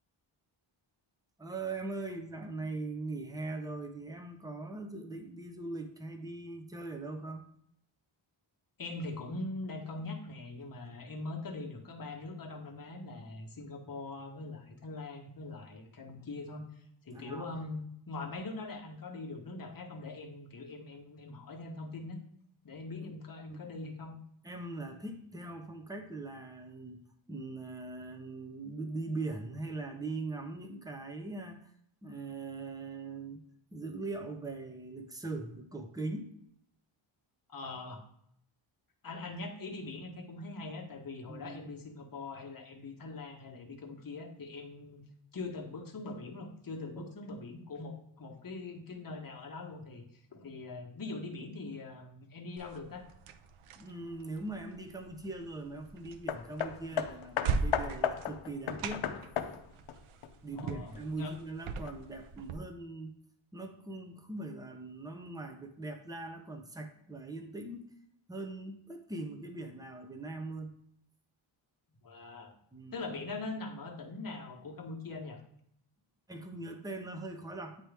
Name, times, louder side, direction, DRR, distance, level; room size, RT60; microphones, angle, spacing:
voice 1, 1.4-7.5 17.1-17.7 22.9-23.1 23.5-23.9 24.4-31.7 32.0-33.4 33.7-36.3 41.3-41.7 47.0-47.1 53.8-59.1 60.4-63.1 63.5-67.9 68.3-70.7 72.7-73.1 76.3-77.8, right 2 dB, 10° right, 5 dB, 0.7 m, -41 dB
voice 2, 8.8-16.6 17.0-22.2 22.6-24.2 37.5-38.0 39.0-45.0 45.3-50.0 50.3-53.0 60.5-61.3 71.9-72.5 72.9-75.4, left 3 dB, 40° left, 1 dB, 1.1 m, -42 dB
sound 1, 52.6-62.6, right 5 dB, 80° right, 0.6 m, -40 dB
Hammer, 56.3-61.0 61.8-61.9, left 9 dB, 80° left, 0.6 m, -35 dB
9.0 x 3.1 x 3.4 m, 0.70 s
wide cardioid pair, 95°, 49 cm